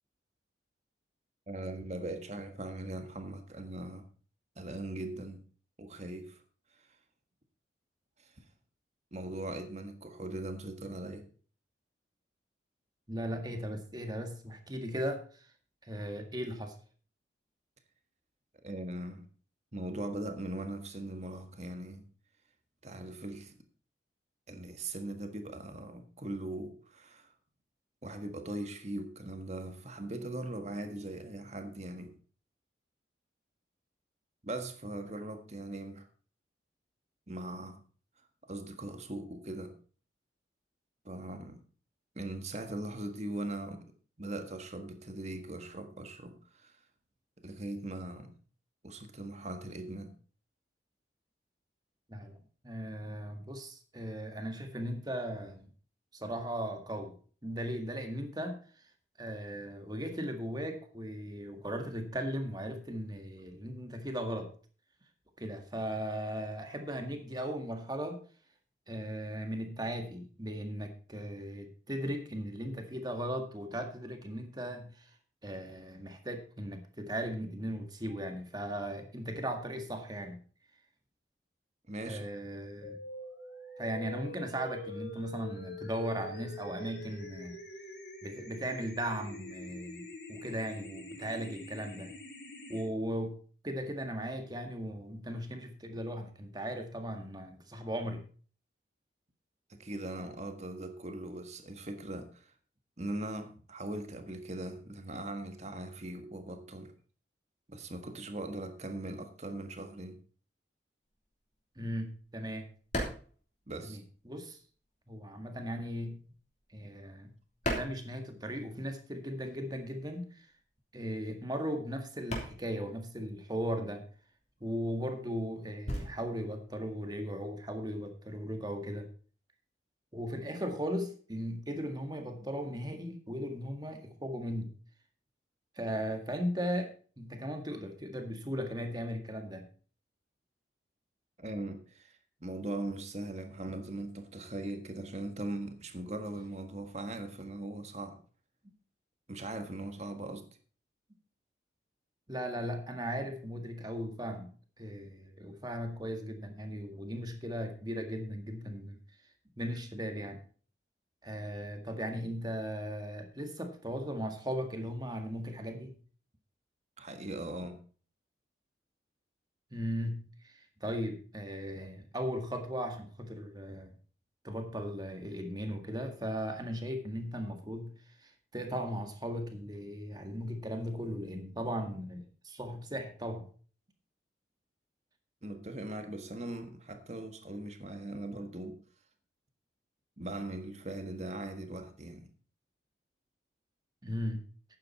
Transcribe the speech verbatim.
أه ما بقتش عارف أعمل إيه يا محمد. أنا قلقان جدا وخايف. موضوع إدمان الكحول ده مسيطر عليا. لا لا، ايه ده بس ايه ده بس احكي لي كده. آه، ايه اللي حصل؟ أه الموضوع بدأ من وأنا في سن المراهقة، يعني أنت عارف ال- إن السن ده بيبقى كله واحد بيبقى طايش فيه والكلام ده، فحبيت أجرب عادي زي أي حد يعني. بس فجربت يعني مع أصدقاء سوء وكده. فمن ساعة اللحظة دي وأنا بدأت أشرب بالتدريج، وأشرب أشرب لغاية ما وصلت لمرحلة الإدمان. لا لا، آه بص، آه انا شايف ان انت بصراحة قوي. ده ليه؟ ده لان انت آه واجهت اللي جواك و- وقررت تتكلم وعرفت ان ان انت فيه ده غلط وكده. فاحب اهنيك، دي اول مرحلة آه من التعافي، بانك آه تدرك ان اللي انت فيه ده غلط، وتدرك ان انت آه، محتاج انك تتعالج من الادمان وتسيبه يعني. فانت كده على الطريق الصح يعني. ماشي. آه، فيعني انا ممكن اساعدك ان انت مثلا تدور على ناس او اماكن آه، بت- بتعمل دعم آه، وكده يعني، وبتعالج الكلام ده. و- وكده كده انا معاك يعني، وانت مش هتمشي في الطريق ده لوحدك. انت عارف طبعا انت صاحب عمري. أكيد أنا مقدر ده كله، بس الفكرة إن أنا حاولت قبل كده إن أنا أعمل تعافي وأبطل، بس ما كنتش بقدر أكمل أكتر من شهرين. امم تمام. بس تمام، بص، هو عامة يعني آه، ده مش نهاية الطريق، وفي ناس كتير جدا جدا جدا آه، مروا بنفس الحكاية ونفس الحوار ده، وبرضو آه، حاولوا يبطلوا ورجعوا، حاولوا يبطلوا ورجعوا كده. وفي الآخر خالص إن- قدروا إن هم يبطلوا نهائي، وقدروا إن هم يخرجوا منه. ف... فأنت أنت كمان تقدر تقدر بسهولة كمان تعمل الكلام ده. أم، الموضوع مش سهل يا محمد زي ما أنت متخيل كده، عشان أنت م- مش مجرب الموضوع فعارف إن هو صعب. مش عارف إن هو صعب قصدي. لا لا لا، أنا عارف ومدرك أوي وفاهم آه، وفاهمك كويس جدا يعني، ودي مشكلة كبيرة جدا جدا بين الشباب يعني. آه طب يعني انت لسه بتتواصل مع اصحابك اللي هم علموك الحاجات دي؟ حقيقة اه. امم طيب، آه اول خطوة عشان خاطر آه تبطل آه، الادمان وكده، فانا شايف ان انت المفروض تقطع مع اصحابك اللي علموك الكلام ده كله، لان طبعا الصاحب ساحب طبعا. متفق معاك، بس أنا م- حتى لو صحابي مش معايا أنا برضو بعمل الفعل ده عادي لوحدي يعني. امم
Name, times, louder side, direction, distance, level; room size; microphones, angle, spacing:
voice 1, 1.5-4.1 4.6-5.4 5.8-6.4 6.8-6.9 8.2-8.3 9.1-11.2 18.6-19.3 19.7-22.0 22.8-23.6 24.5-27.3 28.0-32.1 34.4-36.1 37.3-37.8 38.5-39.7 41.0-41.6 42.1-43.8 44.2-46.7 47.4-48.3 48.8-50.1 81.9-82.3 99.7-102.5 103.0-106.9 107.7-110.2 113.7-114.0 141.4-148.2 149.3-150.4 167.0-167.8 185.4-188.8 190.2-192.3, right 1 dB, 35° right, 1.6 m, -40 dB
voice 2, 13.1-15.5 15.8-16.8 52.1-55.7 56.1-57.2 57.4-58.9 59.2-64.5 65.4-68.2 68.9-75.2 75.4-80.4 82.0-83.0 83.8-87.6 88.2-90.0 90.3-92.2 92.7-93.4 93.6-98.2 111.8-112.7 113.8-114.6 115.1-116.2 116.7-117.4 117.7-120.5 120.9-124.1 124.6-129.1 130.1-134.7 135.8-136.9 137.2-139.7 152.3-159.0 159.6-160.4 161.2-166.0 169.7-173.9 174.4-183.5 194.0-194.4, equal, 20° right, 1.8 m, -37 dB
sound 1, 82.8-92.8, left 1 dB, 70° left, 3.8 m, -45 dB
sound 2, 111.1-114.5 114.7-118.9 119.1-127.9, equal, 40° left, 3.4 m, -41 dB
11.5 x 9.2 x 4.2 m
head